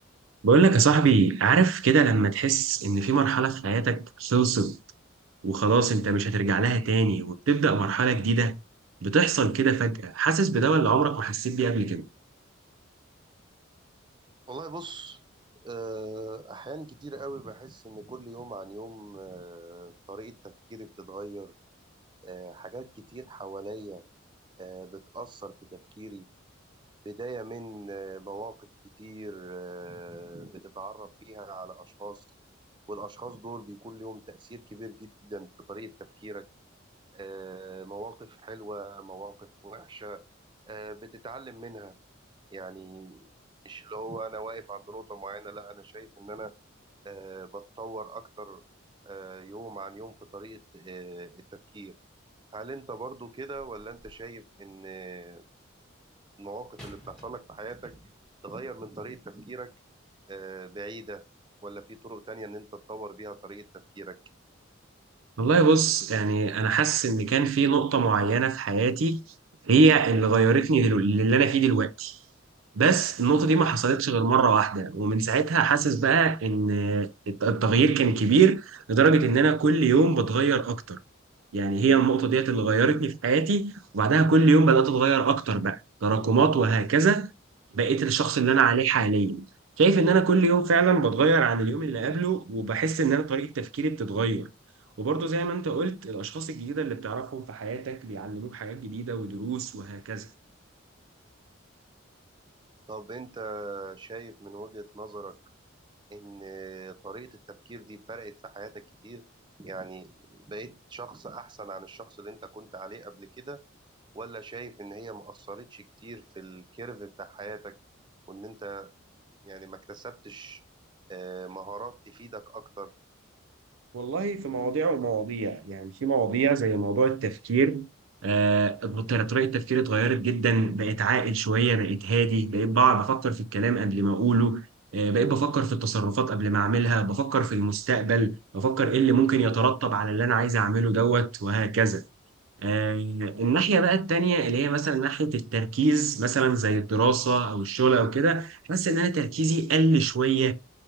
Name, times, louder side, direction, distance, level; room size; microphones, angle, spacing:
voice 1, 0.4-4.8 5.4-8.6 9.0-12.1 65.4-69.2 69.6-72.2 72.8-81.0 81.5-87.3 87.7-89.5 89.8-94.5 95.0-100.3 123.9-127.9 128.2-134.6 134.9-142.0 142.6-150.5, right 4 dB, 80° right, 0.5 m, -23 dB
voice 2, 14.5-15.2 15.6-21.5 22.2-24.0 24.6-26.3 27.0-28.7 29.0-32.2 32.9-36.5 37.1-40.2 40.7-42.0 42.5-43.3 43.6-46.5 47.0-48.6 49.0-52.0 52.5-55.5 56.4-58.1 58.4-59.7 60.3-61.3 61.6-64.2 102.9-105.4 106.1-109.3 109.6-113.7 114.1-117.8 118.3-118.9 119.4-120.6 121.1-122.9, right 3 dB, 20° right, 0.4 m, -41 dB
sound 1, 53.5-54.4 56.8-58.3 59.1-59.2, equal, 5° left, 1.4 m, -51 dB
4.9 x 3.2 x 2.9 m
head